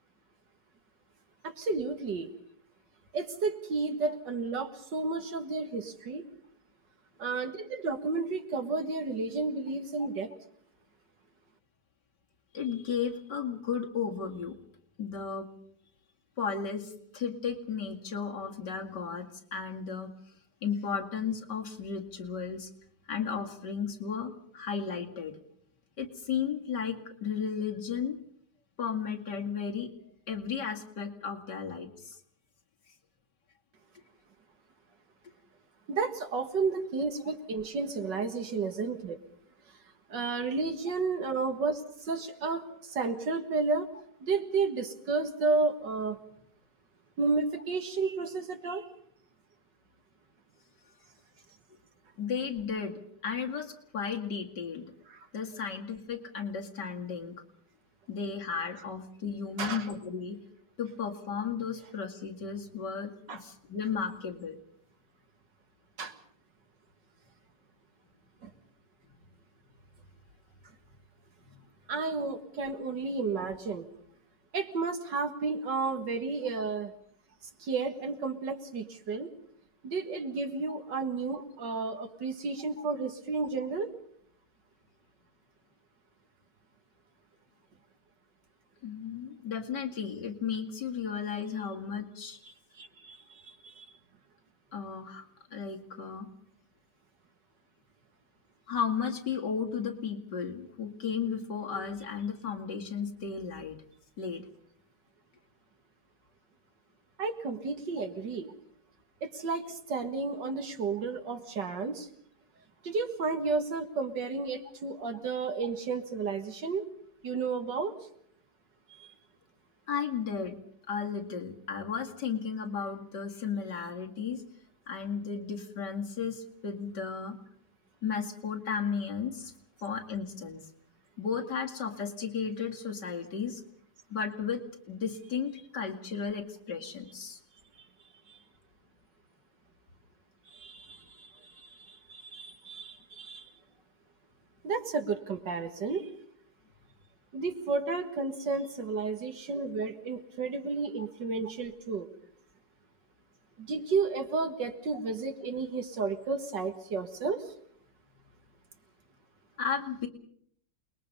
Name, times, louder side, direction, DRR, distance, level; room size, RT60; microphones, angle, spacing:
voice 1, 1.4-2.3 3.1-6.2 7.2-10.3 35.9-39.2 40.1-43.9 44.2-46.2 47.2-48.9 55.1-55.3 59.6-59.9 63.3-63.4 66.0-66.2 68.4-68.5 71.9-73.9 74.5-76.9 77.6-79.3 79.8-83.9 92.5-93.9 107.2-108.5 109.2-112.1 112.8-116.9 117.2-118.0 118.9-119.1 138.3-138.4 140.5-143.5 144.6-146.1 147.3-152.1 153.6-157.5, right 4 dB, 75° right, 7 dB, 2.4 m, -32 dB
voice 2, 12.5-14.5 15.0-15.5 16.4-20.1 20.6-22.7 23.1-25.4 26.0-28.2 28.8-29.9 30.3-32.2 52.2-54.9 55.3-57.3 58.1-60.4 60.8-64.6 71.5-71.6 73.4-73.5 88.8-92.4 94.7-95.3 95.5-96.3 98.7-103.8 104.2-104.4 119.9-120.6 120.9-124.4 124.9-127.4 128.0-129.5 129.8-130.6 131.2-133.6 134.1-134.6 134.9-137.4 159.6-160.1, left 6 dB, 70° left, 1 dB, 2.8 m, -34 dB
28.5 x 21.0 x 5.5 m, 0.66 s
omnidirectional pair, 1.9 m